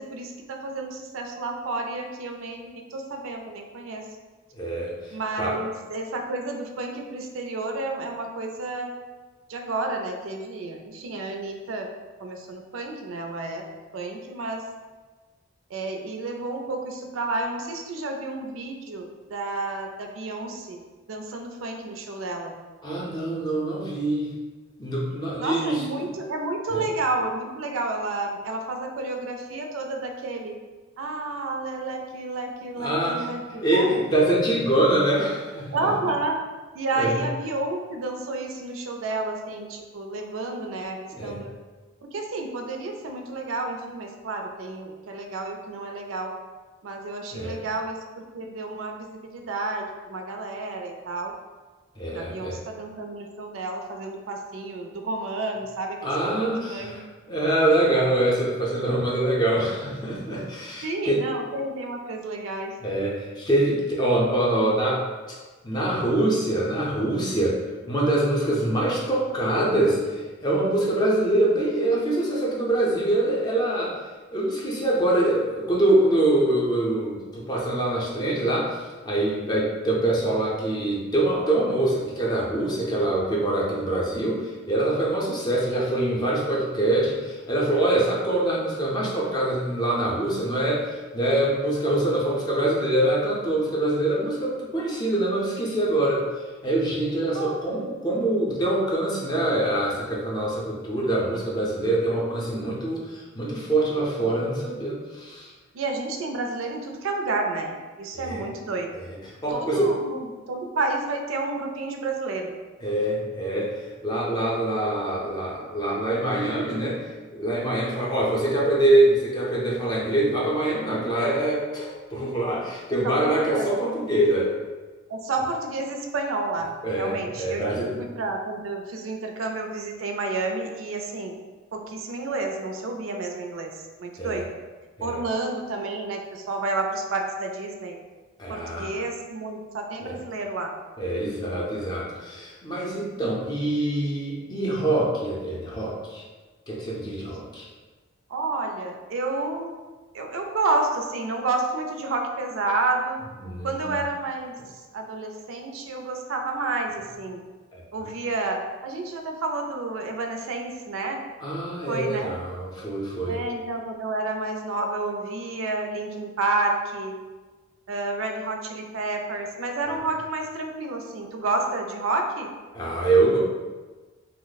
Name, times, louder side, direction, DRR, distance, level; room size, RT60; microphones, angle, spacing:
voice 1, 0.0-4.0 5.1-8.9 9.5-11.9 12.2-13.7 13.9-14.6 15.7-20.8 21.1-22.5 25.4-30.5 31.0-34.0 35.7-36.4 36.7-41.5 42.0-46.3 46.8-48.0 48.3-51.3 52.1-56.1 56.4-57.0 60.8-62.8 97.3-97.9 104.2-104.5 105.7-108.9 109.5-112.5 123.0-123.7 125.1-131.3 131.7-133.7 134.0-134.4 135.0-138.0 138.5-140.7 148.3-149.7 150.1-153.2 153.6-154.5 154.9-157.4 157.9-161.2 161.9-162.4 163.3-167.2 167.9-172.5, right 2 dB, 75° right, 3 dB, 0.4 m, -30 dB
voice 2, 4.5-4.9 5.4-5.6 22.8-24.3 24.8-26.1 26.7-26.8 32.8-33.3 33.6-35.9 36.9-37.2 41.1-41.4 47.3-47.6 52.0-52.6 56.0-57.0 57.3-61.2 62.8-65.0 65.6-67.6 67.9-73.9 74.3-96.2 96.6-105.5 108.1-108.4 108.9-109.9 112.8-113.7 114.0-117.1 117.3-124.5 126.8-128.0 134.2-134.4 135.0-135.2 138.4-138.9 140.0-140.1 141.0-146.2 146.7-147.7 153.4-153.9 157.7-158.1 161.4-163.4 172.7-173.4, right 1 dB, 20° left, -4 dB, 0.5 m, -24 dB
2.9 x 2.0 x 3.9 m, 1.3 s
head